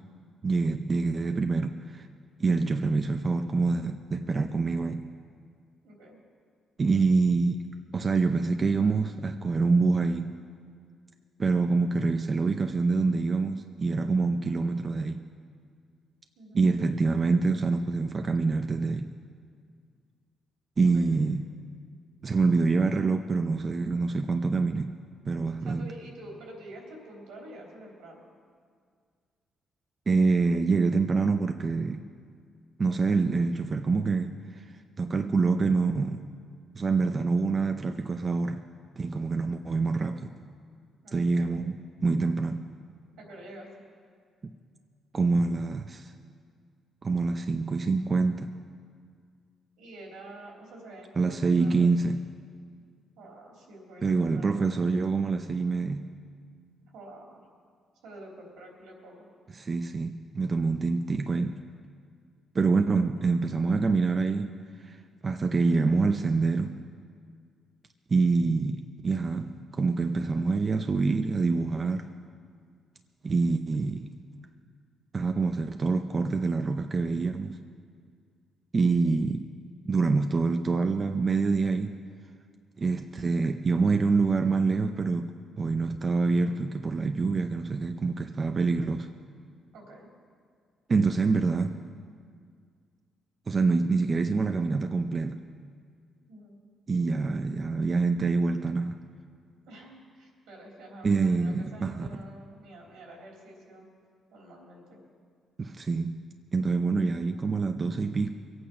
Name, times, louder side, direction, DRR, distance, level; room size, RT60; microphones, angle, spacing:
voice 1, 0.4-2.1 2.4-5.0 6.8-7.6 7.9-10.3 11.4-15.2 16.5-19.0 20.8-21.5 22.2-24.9 25.2-25.9 30.1-32.0 32.8-34.6 35.0-36.2 36.7-38.6 39.0-40.3 41.1-42.6 44.4-44.5 45.1-46.1 47.0-48.5 51.2-52.2 54.0-56.0 59.6-61.5 62.5-64.6 64.8-65.0 65.2-66.8 68.1-72.1 73.2-74.1 75.1-77.6 78.7-79.5 79.9-81.9 82.8-89.1 90.9-91.7 93.5-95.4 96.9-99.0 101.0-102.1 105.6-106.1 106.5-108.3, right 4 dB, 35° right, 6 dB, 0.6 m, -26 dB
voice 2, 5.8-6.2 16.4-16.6 20.8-21.1 25.6-28.3 41.0-41.5 43.2-43.7 49.8-51.9 53.2-54.7 56.9-57.4 58.0-59.3 89.7-90.1 96.3-96.6 99.6-103.8 104.3-105.0, right 1 dB, 90° right, -1 dB, 3.5 m, -47 dB
22.0 x 8.7 x 5.6 m, 2.1 s
cardioid pair, 90°, 0 cm